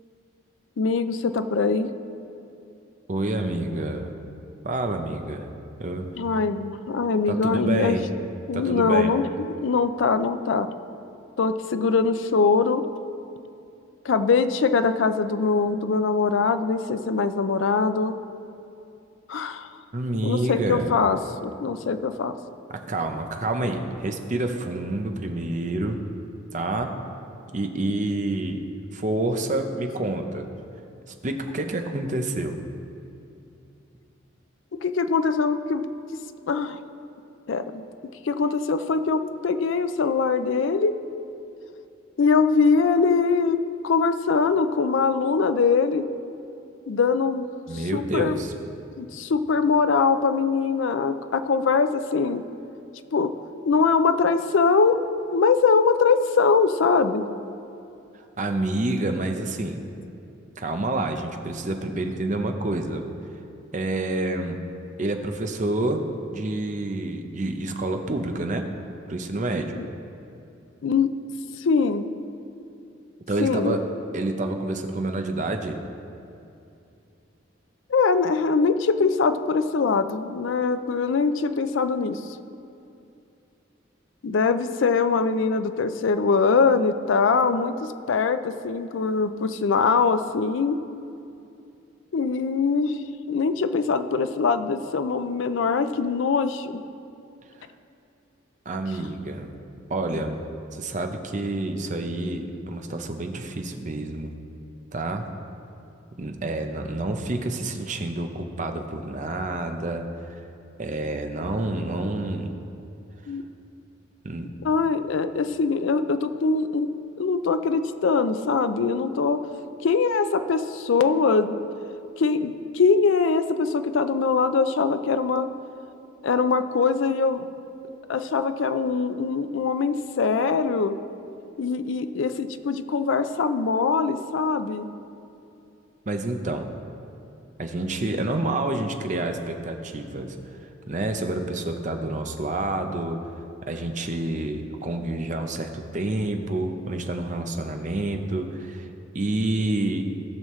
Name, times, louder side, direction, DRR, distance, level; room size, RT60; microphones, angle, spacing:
voice 1, 0.8-1.9 6.2-8.0 8.5-9.2 9.6-10.7 11.4-12.8 14.0-18.1 19.3-19.7 20.2-22.3 27.9-28.0 34.8-35.9 36.5-36.8 37.5-37.8 38.2-40.9 42.2-46.1 46.9-47.4 47.7-48.4 49.0-52.4 53.1-53.3 53.7-55.0 55.3-57.3 69.8-69.9 70.8-71.1 71.6-72.1 73.4-73.8 77.9-82.2 84.2-87.7 88.1-90.8 92.1-93.0 93.3-96.8 113.3-113.4 114.6-116.9 117.2-119.4 119.8-121.6 122.2-125.5 126.2-127.5 128.1-131.0 131.6-134.9, left 5 dB, 85° left, 10 dB, 0.4 m, -22 dB
voice 2, 3.1-4.1 4.6-5.5 5.8-6.1 7.3-8.1 8.5-9.1 19.9-20.9 22.7-26.0 26.5-26.9 27.5-28.7 28.9-30.4 31.1-32.6 47.7-48.5 58.1-59.8 60.6-63.0 63.7-64.6 65.0-68.7 69.1-69.8 73.3-73.8 74.1-75.8 98.7-99.5 99.9-100.4 100.7-104.3 104.9-105.3 106.2-110.4 110.8-112.5 114.2-114.5 136.1-136.7 137.6-143.2 143.7-148.9 149.1-150.1, right 2 dB, 40° right, 5 dB, 0.7 m, -28 dB
18.5 x 6.3 x 3.1 m, 2.7 s
head